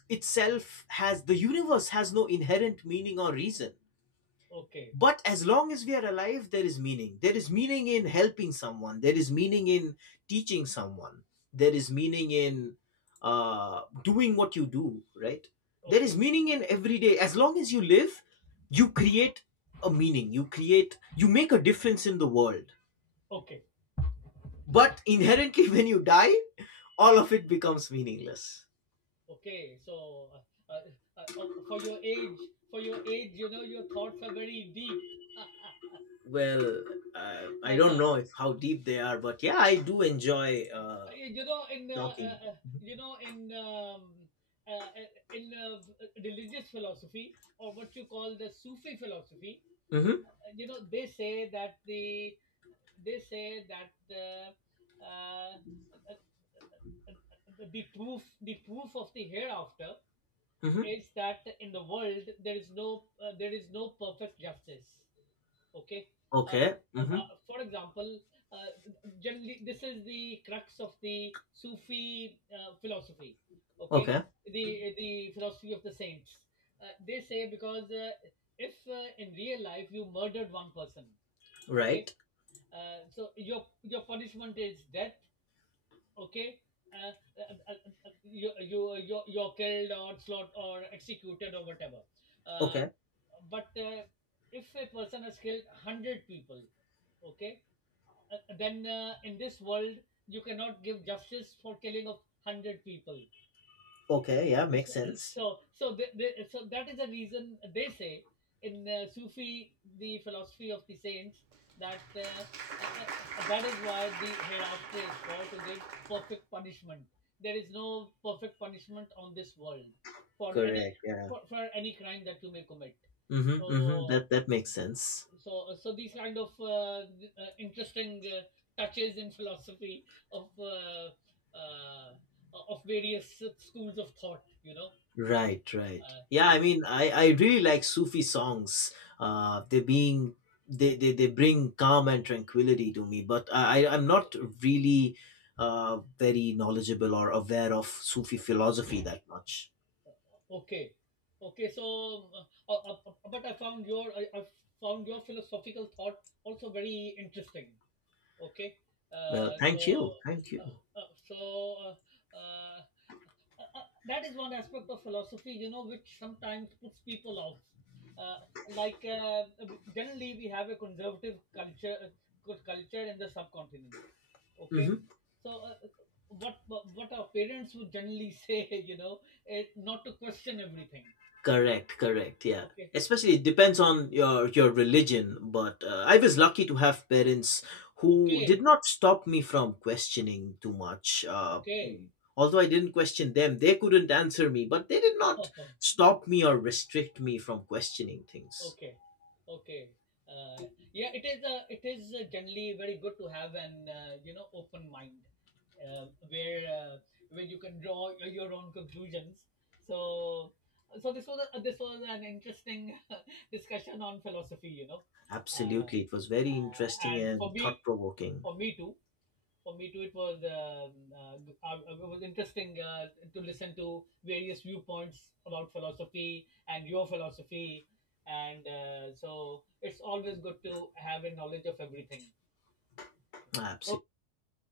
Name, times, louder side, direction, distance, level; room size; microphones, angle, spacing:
voice 1, 0.1-3.7 4.9-11.1 11.5-12.7 13.2-15.4 15.9-18.2 18.7-19.3 19.8-20.9 21.2-22.6 24.7-28.6 31.3-31.9 32.9-33.0 33.9-34.4 34.9-35.0 36.3-41.1 42.0-42.3 49.9-50.2 55.7-55.8 56.9-57.0 60.6-60.9 66.3-67.2 73.9-74.2 81.5-82.0 92.6-92.9 104.1-105.3 120.5-121.3 123.3-125.2 135.2-136.0 136.3-140.3 140.7-145.3 145.6-149.6 159.3-160.6 173.9-174.0 174.7-175.0 181.4-182.7 182.9-191.9 192.4-195.4 195.8-198.7 200.6-200.7 215.3-217.5 217.9-218.4 233.0-233.1 233.5-234.0, left 5 dB, 85° left, 0.9 m, -27 dB
voice 2, 4.5-4.9 15.8-16.1 18.6-18.7 19.0-19.1 19.7-19.9 23.3-23.6 24.0-24.6 29.3-30.4 30.7-32.5 32.7-35.0 35.4-36.0 37.3-38.0 39.4-39.6 41.1-44.3 44.7-47.3 47.6-49.6 50.4-52.4 53.0-54.5 55.0-55.6 56.1-56.2 57.1-57.2 57.5-60.0 60.8-65.0 65.7-66.0 66.4-66.6 67.0-68.2 68.5-73.3 73.8-74.1 74.5-76.4 76.8-78.2 78.6-81.1 81.7-82.0 82.7-85.2 86.2-86.6 86.9-87.9 88.2-92.8 93.3-94.0 94.5-96.7 97.2-97.6 98.3-100.0 100.3-102.2 102.5-103.3 105.0-108.2 108.6-111.3 111.8-112.5 112.8-117.1 117.4-119.9 120.4-121.0 121.3-122.9 123.6-124.2 125.3-128.5 128.8-131.1 131.5-132.2 132.5-134.9 136.0-136.5 140.8-141.1 148.8-149.1 150.1-150.2 150.5-150.9 151.4-154.5 154.8-156.2 156.4-157.8 158.4-158.8 159.1-160.2 160.6-163.1 163.6-167.6 168.2-172.1 172.4-174.0 174.6-174.9 175.4-175.9 176.3-181.1 182.6-182.9 188.1-188.6 191.6-192.1 195.4-195.7 198.6-199.0 199.5-199.9 200.3-200.7 200.9-205.2 205.8-207.0 207.3-209.4 209.9-210.5 210.9-215.0 215.5-216.0 216.5-217.8 218.4-219.0 219.7-227.8 228.3-232.3 233.9-234.0, right 1 dB, 10° left, 0.7 m, -41 dB
Applause, 111.5-116.4, right 6 dB, 55° right, 0.6 m, -42 dB
2.5 x 2.2 x 2.4 m
omnidirectional pair, 1.2 m